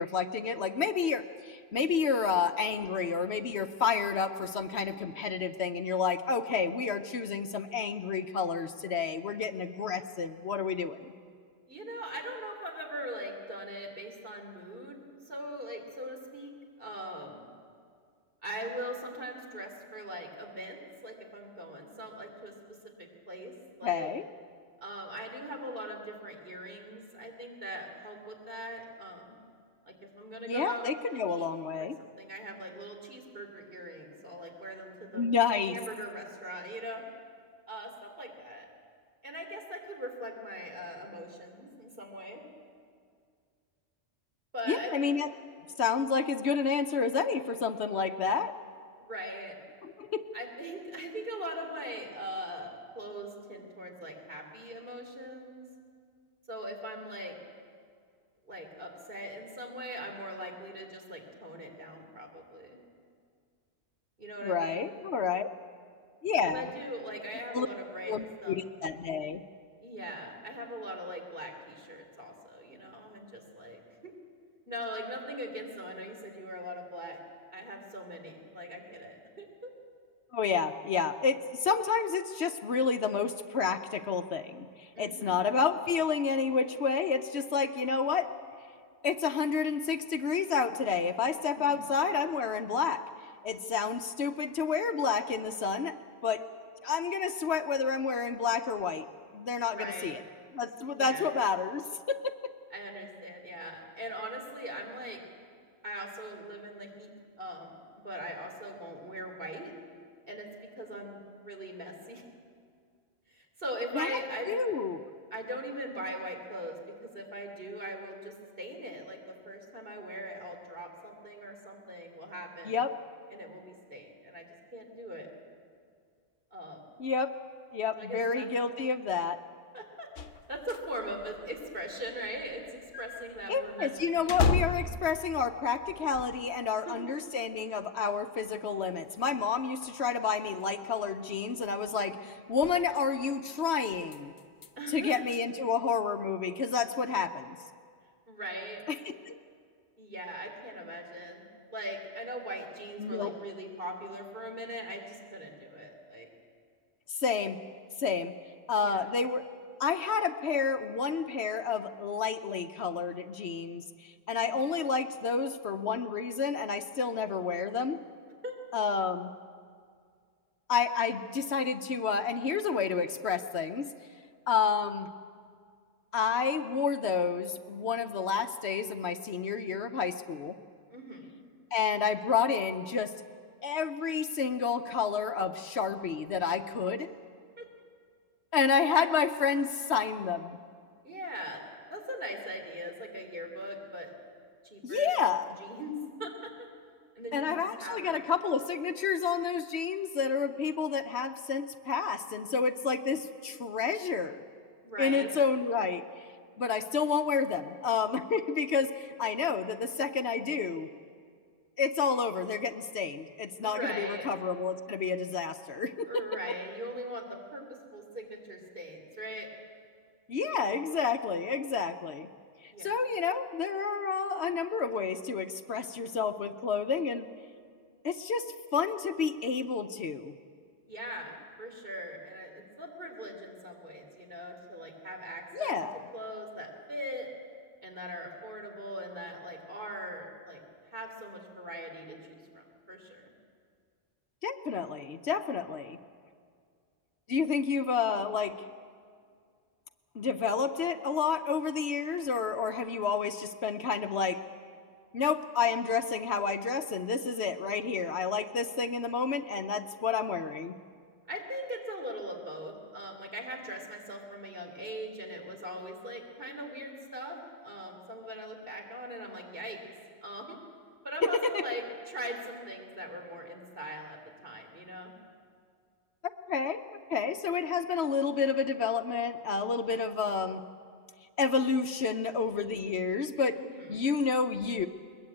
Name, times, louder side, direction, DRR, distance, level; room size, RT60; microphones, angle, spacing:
voice 1, 0.0-11.1 23.8-24.2 30.5-32.0 35.1-35.7 44.7-45.3 45.8-48.6 50.0-50.3 64.4-65.5 66.2-66.7 67.5-67.7 68.0-69.4 80.3-88.3 89.0-93.0 93.4-96.0 96.2-96.4 96.8-99.1 99.3-100.2 100.5-102.5 113.9-114.2 114.5-115.0 122.6-122.9 127.0-127.3 127.7-129.4 133.5-144.3 144.9-147.6 148.9-149.4 153.0-153.3 157.1-157.6 158.0-158.3 158.7-159.5 159.8-168.0 168.7-169.3 170.7-173.9 174.5-175.1 176.1-180.5 181.7-183.1 183.6-187.1 188.5-190.6 194.8-195.6 197.3-204.4 205.0-206.0 206.6-210.9 211.8-216.4 220.3-222.3 222.6-227.3 228.0-230.3 235.5-236.0 244.4-246.0 247.3-248.6 250.1-254.4 255.1-260.7 271.2-271.6 276.5-276.8 277.1-280.6 281.4-283.6 283.9-284.9, left 6 dB, 65° left, 10 dB, 1.0 m, -30 dB
voice 2, 4.9-5.2 11.7-17.4 18.4-22.5 23.0-23.5 23.8-24.1 24.8-29.4 29.9-30.9 31.3-31.5 31.8-31.9 32.2-35.3 35.7-37.0 37.7-38.7 39.2-42.4 44.5-45.2 49.0-49.6 50.3-55.7 56.5-57.4 58.4-62.8 64.2-64.9 66.5-68.1 68.4-68.6 69.8-74.1 74.7-77.2 77.5-79.7 84.9-85.5 91.6-91.9 99.7-100.2 100.9-101.3 102.7-105.2 105.8-107.1 107.4-109.7 110.3-112.2 113.3-114.5 115.3-122.8 123.3-125.3 126.5-126.8 128.0-128.5 129.7-130.1 130.5-133.9 134.2-134.4 136.9-137.0 142.0-142.2 144.8-145.2 148.3-148.8 150.0-156.3 158.7-159.1 164.4-164.6 168.4-168.6 180.9-181.4 187.6-187.7 191.0-191.6 191.9-194.1 194.6-195.1 195.6-196.7 197.2-198.2 204.8-205.3 213.6-214.3 216.1-219.5 222.7-223.0 230.9-235.8 236.1-237.3 237.8-243.3 261.3-269.8 270.2-270.6 271.0-275.1 283.6-284.0, equal, 50° right, 2 dB, 3.8 m, -41 dB
sound 1, 130.1-136.6 136.9-137.0 137.6-137.7 138.3-138.4 138.7-138.8 139.0-139.3 139.6-140.7 141.4-141.6 142.5-142.8 143.3-145.4, left 4 dB, 85° left, 1.2 m, -36 dB
21.5 x 21.5 x 8.6 m, 2.1 s
omnidirectional pair, 1.2 m